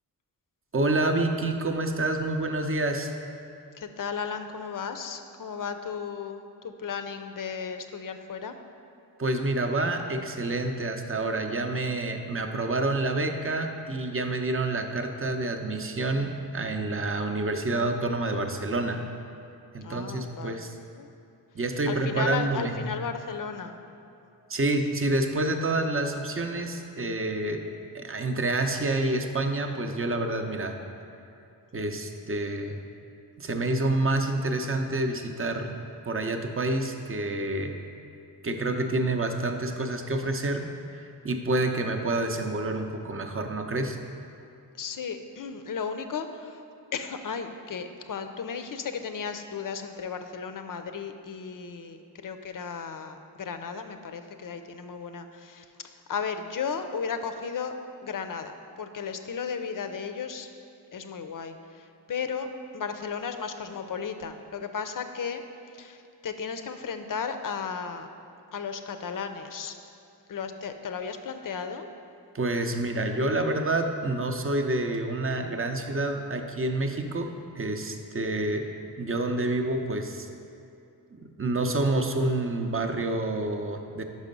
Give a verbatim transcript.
Hola Vicky, ¿cómo estás? Muy buenos días. ¿Qué tal, Alan? ¿Cómo vas? ¿Cómo va tu, tu planning de estudiar fuera? Pues mira, va excelente hasta ahora. Ya me, me aprobaron la beca y ya me dieron la carta de admisión a- en la Universidad Autónoma de Barcelona. Ah, Entonces, vale. pues ya estoy Al final, al, al preparándome. final Barcelona. Sí, sí, después de todas las opciones eh, entre Asia y España, pues yo la verdad, mira, este, se me hizo más interesante visitar por allá tu país, que, que creo que tiene bastantes cosas que ofrecer y puede que me pueda desenvolver un poco mejor, ¿no crees? Sí, lo único, ay, que cuando tú me dijiste que tenías dudas entre Barcelona, Madrid y creo que era Granada, me parece que ahí tiene muy buena. A ver, yo hubiera cogido Granada, porque el estilo de vida de ellos es muy guay. Pero Barcelona es más cosmopolita. Lo que pasa que te tienes que enfrentar a, a los catalanes. ¿Lo has- te, te lo habías planteado? Pues mira, yo la verdad no soy de una gran ciudad aquí en México. Este, yo donde vivo, pues no somos un barrio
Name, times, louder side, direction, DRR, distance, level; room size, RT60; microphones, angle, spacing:
voice 1, 0.7-3.1 9.2-19.0 19.7-20.7 21.5-22.7 24.5-27.6 27.9-30.8 31.7-32.8 33.4-35.7 36.1-37.7 38.4-40.7 40.9-44.0 72.3-78.7 79.0-80.3 81.1-84.0, right 2 dB, 30° right, 5 dB, 0.6 m, -28 dB
voice 2, 3.7-8.5 19.8-20.6 21.0-21.1 21.9-23.8 44.8-46.6 46.9-52.0 52.2-57.7 58.0-60.5 60.9-62.5 62.7-65.4 65.7-68.1 68.5-69.7 70.3-71.9, left 6 dB, 50° left, 8 dB, 0.5 m, -35 dB
5.3 x 4.8 x 5.3 m, 2.6 s
cardioid pair, 45°, 44 cm